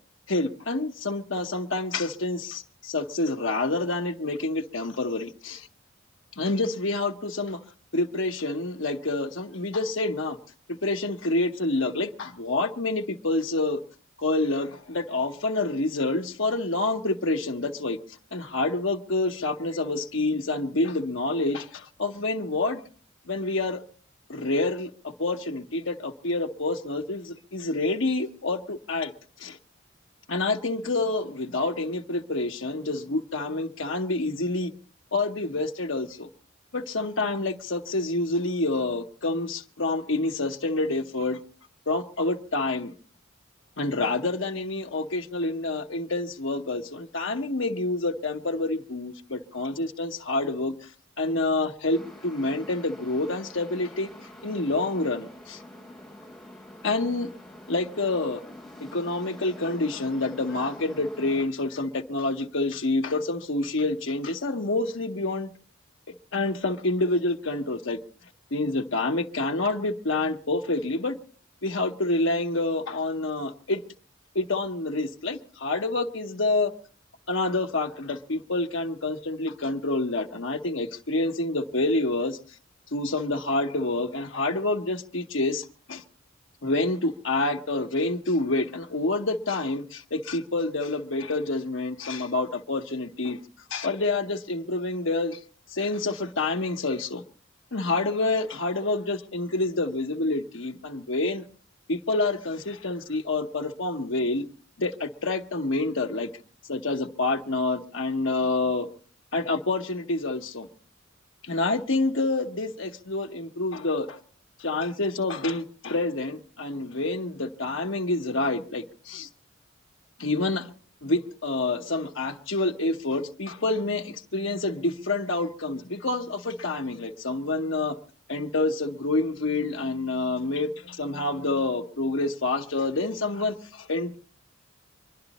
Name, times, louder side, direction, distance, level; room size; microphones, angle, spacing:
voice 1, 0.3-5.7 6.4-7.6 7.9-10.4 10.7-13.8 14.2-18.0 18.3-22.8 23.2-23.8 24.3-29.1 29.4-29.6 30.3-34.7 35.1-36.3 36.7-41.4 41.9-42.9 43.8-50.9 51.2-54.1 54.4-55.6 56.8-57.3 57.7-58.4 58.8-65.5 66.3-68.0 68.5-71.2 71.6-73.8 74.3-76.7 77.3-82.4 82.9-86.0 86.6-93.4 93.7-95.4 95.7-97.2 97.7-101.4 101.9-104.5 104.8-106.3 106.7-108.9 109.3-110.7 111.4-114.2 114.6-119.3 120.2-120.7 121.0-128.0 128.3-134.2, left 2 dB, 75° left, 1.2 m, -28 dB
sound 1, 51.9-61.4, left 1 dB, ahead, 6.7 m, -46 dB
25.5 x 11.0 x 4.2 m
head